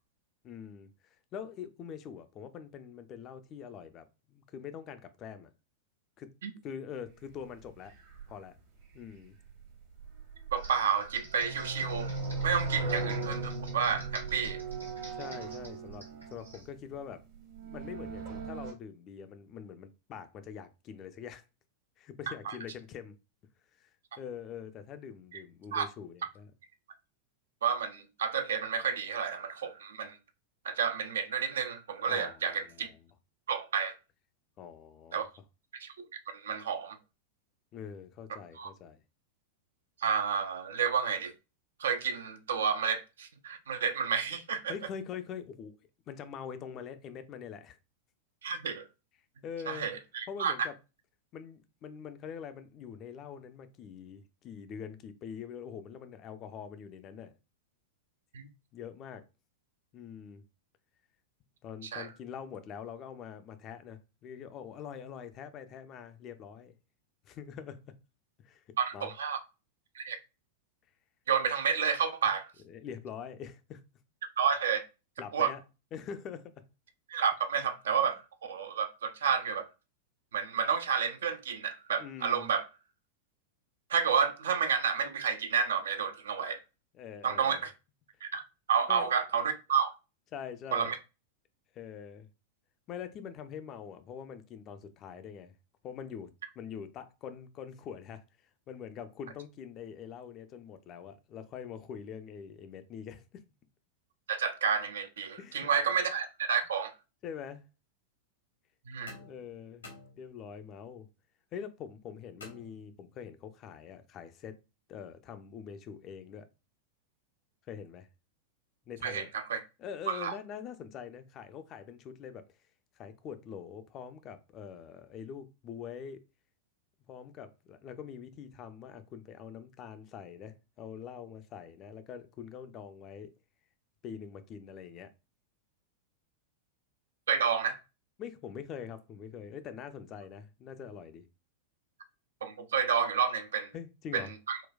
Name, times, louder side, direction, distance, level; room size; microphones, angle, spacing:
voice 1, 0.4-5.5 6.2-6.3 6.6-7.9 8.3-8.6 8.9-9.3 15.1-17.2 17.6-21.4 22.0-23.1 23.8-23.9 24.2-26.5 32.1-33.0 34.6-35.3 37.7-39.0 44.7-45.7 46.1-47.8 49.4-49.9 50.3-50.7 51.3-57.3 58.7-59.2 59.9-60.4 61.6-66.8 67.2-67.8 68.4-68.6 68.9-69.1 72.7-73.8 75.2-75.6 75.9-76.5 82.0-82.5 86.9-87.6 88.9-89.1 90.3-91.0 91.7-92.3 92.9-95.5 95.8-96.3 96.6-98.2 98.7-103.4 105.4-105.7 107.2-107.7 109.1-109.9 110.2-111.1 111.5-114.6 114.9-116.5 117.7-118.1 118.9-119.3 119.8-122.5 123.0-126.2 127.1-133.3 134.0-135.1 138.2-141.2 143.7-144.3, left 7 dB, 35° left, 0.4 m, -44 dB
sound 1, 8.2-8.3 10.0-10.7 11.1-16.6 17.4-18.7, right 3 dB, 50° right, 1.0 m, -37 dB
voice 2, 10.5-12.2 12.4-14.6 22.5-22.6 25.7-25.9 27.6-30.2 30.6-32.9 33.5-33.9 35.1-35.2 35.8-35.9 36.3-37.0 38.6-38.7 40.0-41.3 41.8-44.7 48.4-48.9 49.7-50.5 58.3-58.5 61.9-62.1 68.8-69.4 70.0-70.2 71.3-72.5 74.4-74.8 75.3-75.5 77.1-79.7 80.3-82.6 83.9-86.6 87.2-87.7 88.2-88.4 88.7-89.9 90.7-91.0 104.3-106.9 108.9-109.1 119.0-119.6 120.1-120.3 137.3-137.8 142.4-143.7 144.1-144.6, right 7 dB, 65° right, 0.4 m, -30 dB
Computer keyboard, 10.6-16.7, right 1 dB, 85° right, 1.2 m, -50 dB
sound 2, 109.1-110.7 112.4-113.4, left 2 dB, 75° left, 1.0 m, -52 dB
3.8 x 2.2 x 2.2 m
figure-of-eight pair, 90°, 0 cm